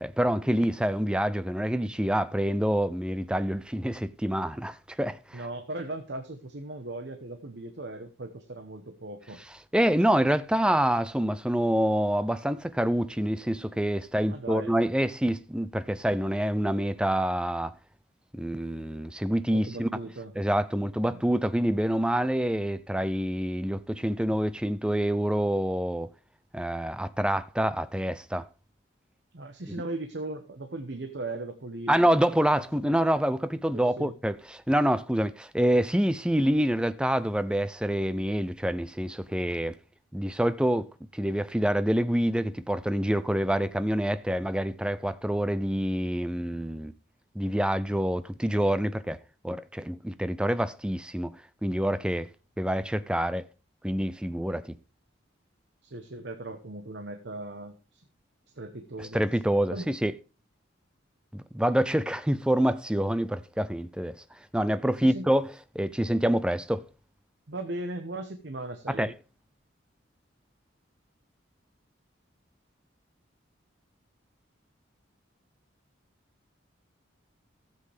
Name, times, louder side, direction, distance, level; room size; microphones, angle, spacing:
voice 1, 0.0-5.4 9.7-17.7 18.3-19.9 20.4-26.1 26.5-28.4 31.9-39.7 40.1-40.9 41.1-46.9 47.4-51.4 51.6-52.3 52.6-53.4 53.8-54.8 59.1-60.1 61.3-64.2 64.5-65.5 65.7-66.8 68.9-69.1, right 1 dB, 5° right, 0.4 m, -26 dB
voice 2, 5.3-9.4 14.3-14.8 19.5-20.3 21.0-21.2 29.3-32.0 32.5-32.9 33.7-34.1 55.8-58.0 58.5-59.2 59.7-59.9 65.0-65.2 67.5-69.1, right 2 dB, 60° right, 0.9 m, -38 dB
14.5 x 7.7 x 3.4 m
head